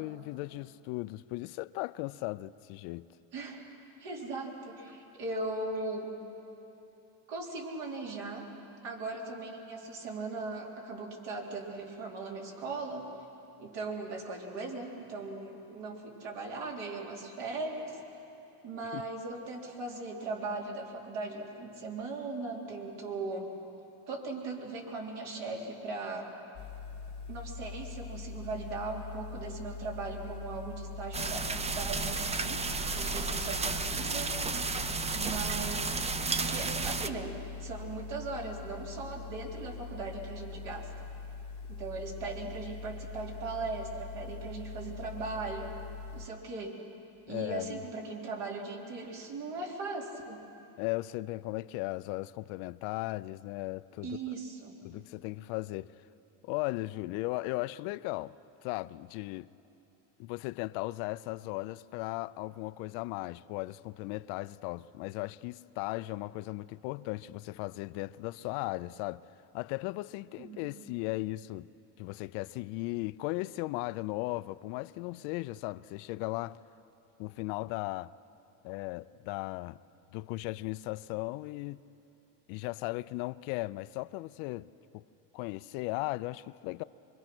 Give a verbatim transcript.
vida de estudos, por isso você tá cansada desse jeito. Exato. Eu consigo manejar. Agora também, essa semana, acabou que tá tendo reforma lá na escola, então, na escola de inglês, né? Então, não fui trabalhar, ganhei umas férias, mas eu tento fazer trabalho da faculdade no fim de semana, tento, tô tentando ver com a minha chefe pra, não sei se eu consigo validar um pouco desse meu trabalho como algo de estágio da faculdade, não sei se isso acontece, mas, assim, né? São muitas horas, não só dentro da faculdade que a gente gasta. Então eles pedem pra gente participar de palestra, pedem pra gente fazer trabalho, não sei o quê. E é. assim, pra quem trabalha o dia inteiro, isso não é fácil. É, eu sei bem como é que é, as horas complementares, né? Tudo, Isso. tudo que você tem que fazer. Olha, Júlia, eu, eu acho legal, sabe? De você tentar usar essas horas para alguma coisa a mais, tipo, horas complementares e tal. Mas eu acho que estágio é uma coisa muito importante você fazer dentro da sua área, sabe? Até para você entender se é isso que você quer seguir, conhecer uma área nova, por mais que não seja, sabe? Que você chega lá no final da, é, da, do curso de administração e, e já sabe que não quer, mas só para você, tipo, conhecer a área, eu acho muito legal.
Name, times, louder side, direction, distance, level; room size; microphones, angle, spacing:
voice 1, 0.0-3.1 18.9-19.0 47.3-47.8 50.8-54.2 54.8-55.9 56.4-58.3 58.6-59.5 60.2-69.2 69.5-71.7 72.0-76.6 77.2-78.1 78.6-79.8 80.1-81.8 82.5-84.7 84.9-85.0 85.3-86.8, left 20 dB, 80° left, 0.6 m, -37 dB
voice 2, 4.0-6.1 7.3-8.5 8.8-13.1 13.6-18.0 18.6-23.5 24.1-26.3 27.3-32.7 32.9-34.3 35.1-36.1 36.4-40.9 41.7-45.7 46.1-46.8 47.3-50.4 54.0-54.8 70.4-70.7, right 3 dB, 65° right, 3.8 m, -39 dB
sound 1, 26.6-46.3, left 4 dB, 60° left, 1.2 m, -43 dB
sound 2, 31.1-37.1, right 4 dB, 15° right, 0.5 m, -33 dB
24.5 x 23.0 x 6.1 m
cardioid pair, 115°, 46 cm